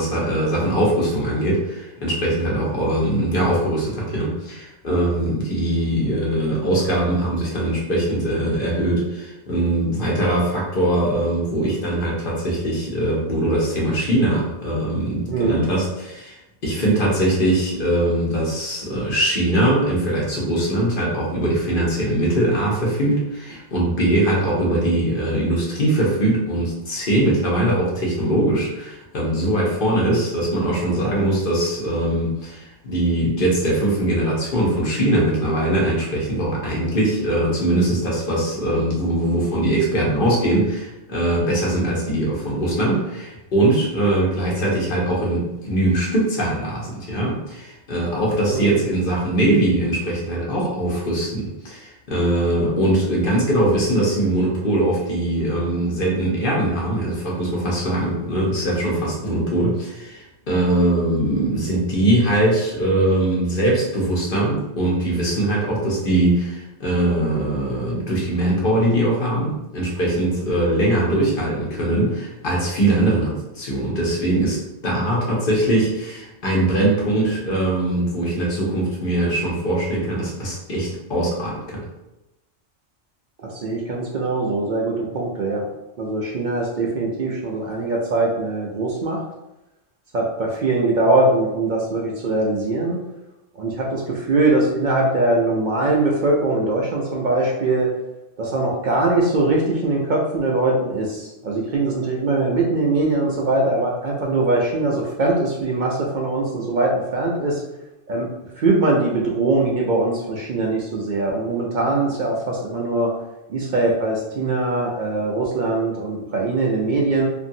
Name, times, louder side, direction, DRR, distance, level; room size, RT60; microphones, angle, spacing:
voice 1, 0.0-16.4 16.6-81.8, right 1 dB, 50° left, -4 dB, 0.9 m, -21 dB
voice 2, 15.3-15.6 48.5-48.8 83.4-85.6 86.0-89.2 90.1-93.0 93.6-97.9 98.4-107.6 108.1-108.3 108.6-113.1 113.5-117.3, right 2 dB, 65° right, -2 dB, 0.5 m, -21 dB
2.6 x 2.6 x 2.6 m, 0.95 s
omnidirectional pair, 1.3 m